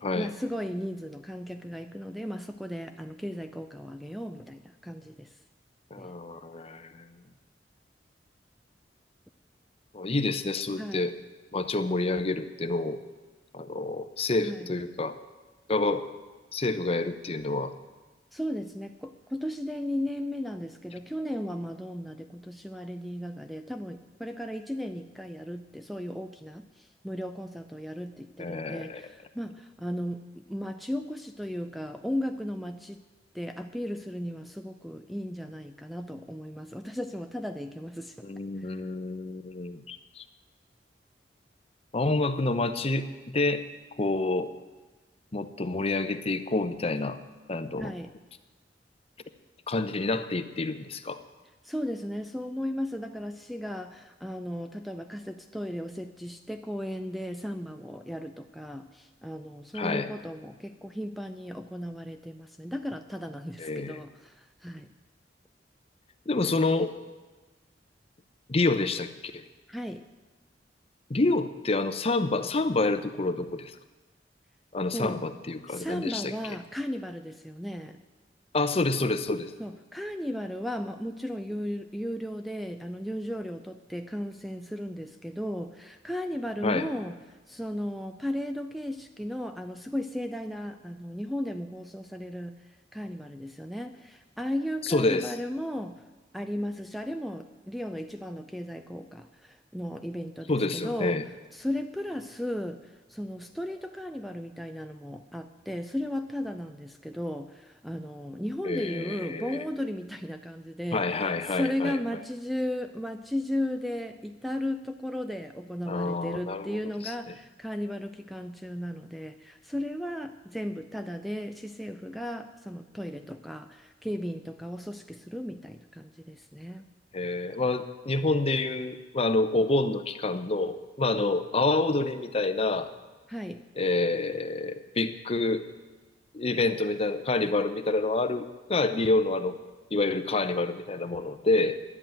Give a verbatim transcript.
まあ、はい。すごい人数の観客が行くので、まあ、そこであの経済効果を上げようみたいな感じです。あーいいですね。そうやっはい。て街を盛り上げるっていうのを、あの、政府とはい。いうか、側、政府がやるっていうのは、そうですね。こ、今年でにねんめなんですけど、去年はマドンナで、今年はレディー・ガガで、多分これからいちねんにいっかいやるって、そういう大きな無料コンサートをやるって言ってるので、えまあ、あの町おこしというか、音楽の街ってアピールするにはすごくいいんじゃないかなと思います。私たちもタダで行けますし。ー、うーん、まあ音楽の街で、こう、もっと盛り上げていこうみたいな、あの、はい。感じになっていっているんですか？そうですね、そう思います。だから市があの例えば仮設トイレを設置して公園でサンバをやるとか、あのそういうこはい。とも結構頻繁に行われてますね。だからただなんですけど、はい。えーでもその、リオでしたっけ？はい。リオってあのサンバ、サンバやるところはどこですか？あのサンバとっていうか、あれ何でサンバしたっけ？はカーニバルですよね。あ、そうです、そうです、そうです。そうカーニバルは、ま、もちろん有、有料であの入場料を取って観戦するんですけど、カーニバルはい。の、そのパレード形式の、あのすごい盛大な、あの日本でも放送されるカーニバルですよね。ああいうカそうです。ーニバルもありますし、あれもリオの一番の経済効果のイベントですそうですよけど、ね。それプラスそのストリートカーニバルみたいなのもあって、それはただなんですけど、あの日本でいう盆え踊りみたいな感じー、はで、いはいはいそれがはいはい。街中街中で至る所で行われてああ、るってなるほどいうのがですね。カーニバル期間中なので、それは全部タダで、市政府がそのトイレとか警備員とかを組織するみたいな感じですね。えーまあ、日本でいう、まあ、あのお盆の期間の、まあ、あの阿波踊りみたいな、はい。えービッグイベントみたいな、カーニバルみたいなのがあるが、リオのあの、いわゆるカーニバルみたいなもので、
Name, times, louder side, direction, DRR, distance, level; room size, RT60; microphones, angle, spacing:
voice 1, 0.1-5.3 6.0-6.2 10.8-11.2 14.4-14.7 18.3-33.0 33.3-38.3 38.6-38.8 47.8-48.1 51.6-64.9 69.7-70.0 74.9-75.3 75.7-78.0 79.6-87.2 87.5-92.6 92.9-96.0 96.3-101.2 101.5-126.8 133.3-133.6, equal, ahead, 7 dB, 0.4 m, -35 dB
voice 2, 5.9-7.1 9.9-11.1 11.5-13.0 13.5-15.2 15.7-16.0 16.5-17.7 28.4-29.1 38.2-40.2 41.9-43.6 44.0-44.5 45.3-47.2 47.5-47.9 49.7-51.2 59.7-60.1 63.6-64.0 66.3-66.9 68.5-69.4 71.1-73.8 74.7-76.3 78.5-79.5 86.6-86.9 94.8-95.3 100.5-101.2 108.6-109.6 110.9-112.0 115.9-116.8 127.1-132.9 133.8-135.6 136.3-139.6 139.9-141.8, left 2 dB, 35° left, 10 dB, 0.7 m, -28 dB
11.0 x 7.9 x 9.0 m, 1.3 s
head